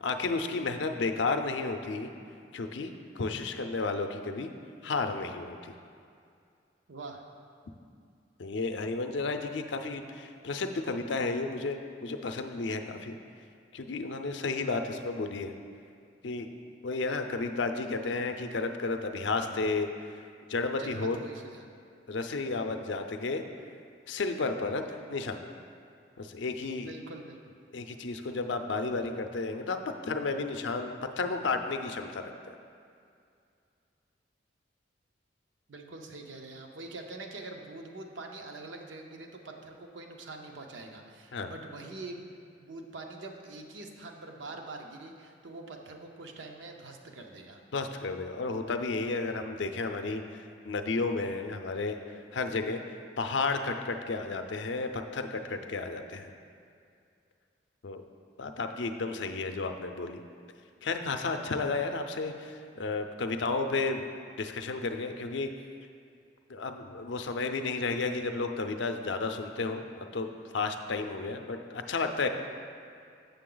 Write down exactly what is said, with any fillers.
आखिर उसकी मेहनत बेकार नहीं होती, क्योंकि कोशिश करने वालों की कभी हार नहीं होती। वाह, ये हरिवंश राय जी की काफी प्रसिद्ध कविता है, ये मुझे मुझे पसंद भी है काफी, क्योंकि उन्होंने सही बात इसमें बोली है कि वही है ना, कबीरदास जी कहते हैं कि करत करत अभ्यास थे जड़मति हो रसरी आवत जात के सिल पर परत निशान। बस एक ही एक ही चीज को जब आप बारी बारी करते जाएंगे तो आप पत्थर में भी निशान, पत्थर को काटने की क्षमता रखते हैं। बिल्कुल सही कह रहे हैं आप। वही कहते हैं ना कि अगर बूंद बूंद पानी अलग अलग जगह गिरे तो पत्थर को कोई नुकसान नहीं पहुंचाएगा, हाँ। बट वही एक बूंद पानी जब एक ही स्थान पर बार बार गिरे तो वो पत्थर को कुछ टाइम में ध्वस्त कर देगा ध्वस्त कर देगा। और होता भी यही है, अगर हम देखें हमारी नदियों में, हमारे हर जगह पहाड़ कट कट के आ जाते हैं, पत्थर कट कट के आ जाते हैं। तो बात आपकी एकदम सही है जो आपने बोली। खैर, खासा अच्छा लगा यार आपसे कविताओं पे डिस्कशन करके, क्योंकि अब वो समय भी नहीं रह गया कि जब लोग कविता ज़्यादा सुनते हो, अब तो फास्ट टाइम हो गया, बट अच्छा लगता है।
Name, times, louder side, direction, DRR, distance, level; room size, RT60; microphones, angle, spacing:
voice 1, 0.0-2.1 2.5-4.5 4.8-5.7 8.4-13.2 13.7-15.5 16.2-16.5 16.8-19.9 20.5-21.2 22.1-23.4 24.1-24.8 25.1-25.4 26.2-26.9 27.7-32.6 41.3-41.5 47.7-52.0 52.3-52.8 53.2-56.3 57.8-58.0 58.4-60.2 60.8-64.1 64.4-65.5 66.5-72.3, left 3 dB, 70° left, 6 dB, 0.5 m, -32 dB
voice 2, 6.9-7.2 20.8-21.7 26.7-27.4 35.7-47.6, right 2 dB, 80° right, 3 dB, 0.7 m, -44 dB
6.9 x 6.8 x 3.8 m, 2.4 s
head